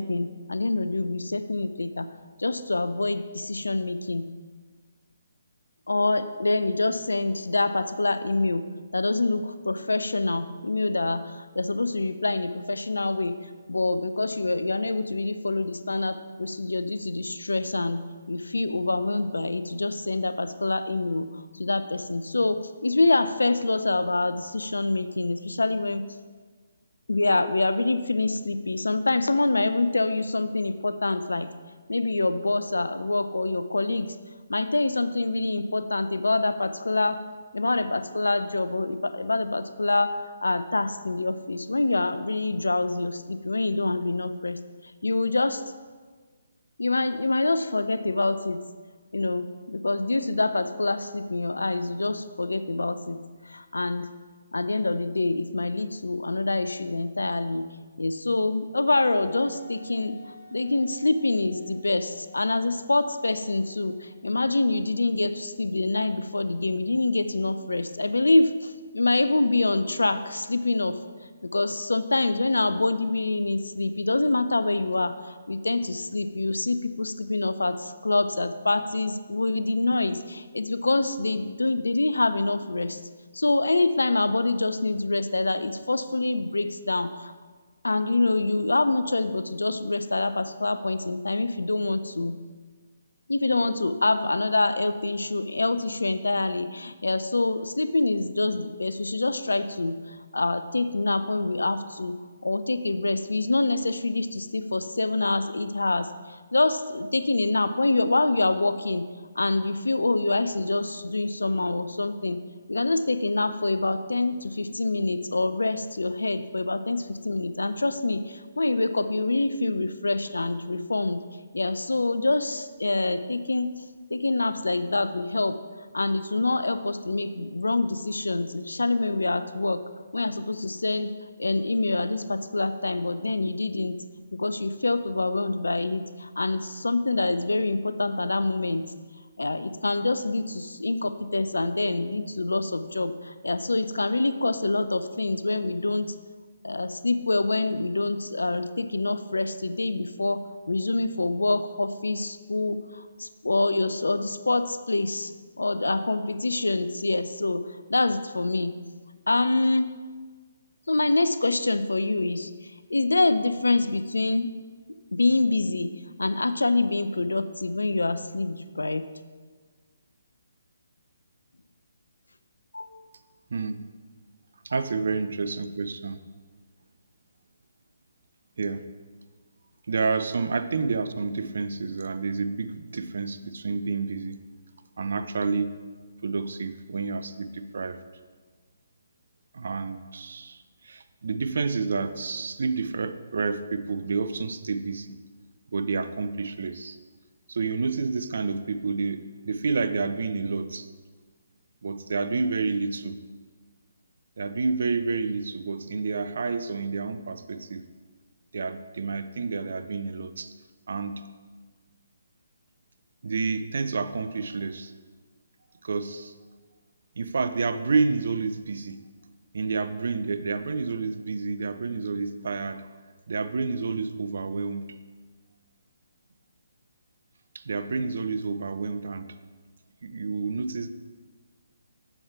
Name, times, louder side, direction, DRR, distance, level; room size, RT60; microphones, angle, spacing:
voice 1, 0.0-2.1 2.4-4.2 5.9-8.7 8.9-13.4 13.7-18.0 18.3-21.3 21.5-26.0 27.1-31.5 31.9-34.2 34.5-37.2 37.5-45.6 46.8-48.6 49.1-53.2 53.4-54.1 54.5-57.6 58.0-71.0 71.4-83.0 83.3-87.3 87.8-92.3 93.3-102.1 102.4-109.0 109.4-112.4 112.7-121.2 121.5-123.7 124.1-125.6 125.9-129.8 130.1-131.1 131.4-134.0 134.3-138.8 139.4-146.1 146.6-155.3 155.6-158.7 159.3-159.9 160.9-162.5 162.9-164.5 165.1-165.9 166.2-169.0 172.7-173.0 174.7-174.8, left 2 dB, 75° left, 12 dB, 0.5 m, -26 dB
Wind instrument woodwind instrument, 59.0-64.6, left 1 dB, 50° left, 1.1 m, -50 dB
voice 2, 174.6-176.2 178.6-178.9 179.9-184.4 185.0-185.7 186.2-188.0 189.5-195.2 195.7-197.0 197.5-200.9 201.8-203.2 204.4-207.8 208.5-210.5 210.9-211.2 213.2-214.9 215.8-216.3 217.2-219.0 219.5-222.9 223.3-224.9 227.5-229.4 230.0-230.9, right 4 dB, 60° right, 12 dB, 0.5 m, -29 dB
7.9 x 7.2 x 4.6 m, 1.5 s
figure-of-eight pair, 140°, 0 cm